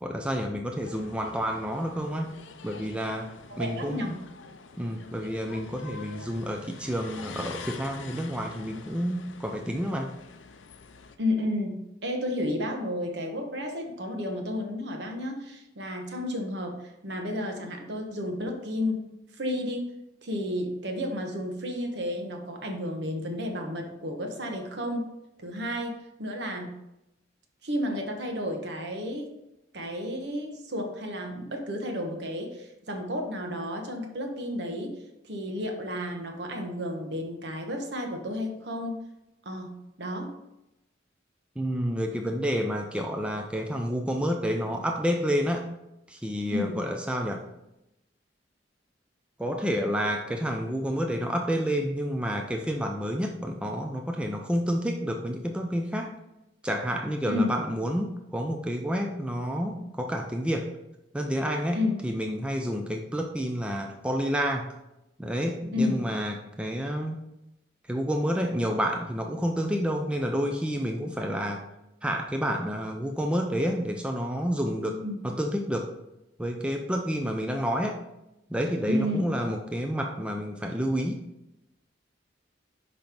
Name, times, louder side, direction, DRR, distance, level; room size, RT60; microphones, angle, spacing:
voice 1, 0.0-2.3 2.6-3.3 3.6-4.2 4.8-10.1 41.6-45.7 46.1-47.4 49.4-56.1 56.6-60.7 61.1-64.7 65.2-67.2 67.9-71.6 72.0-75.9 76.4-78.0 78.5-81.2, equal, 5° right, 2 dB, 0.5 m, -29 dB
sound 1, 0.8-11.2, left 5 dB, 90° left, 0.6 m, -46 dB
voice 2, 3.6-4.2 11.2-19.1 19.4-19.9 20.2-25.1 25.4-26.7 27.6-29.4 29.7-35.0 35.2-39.0 39.4-40.3 46.5-46.8 57.3-57.5 61.7-61.9 65.7-66.0 75.0-75.2 78.9-79.2, left 1 dB, 65° right, 3 dB, 1.2 m, -32 dB
5.5 x 5.2 x 4.5 m, 0.89 s
head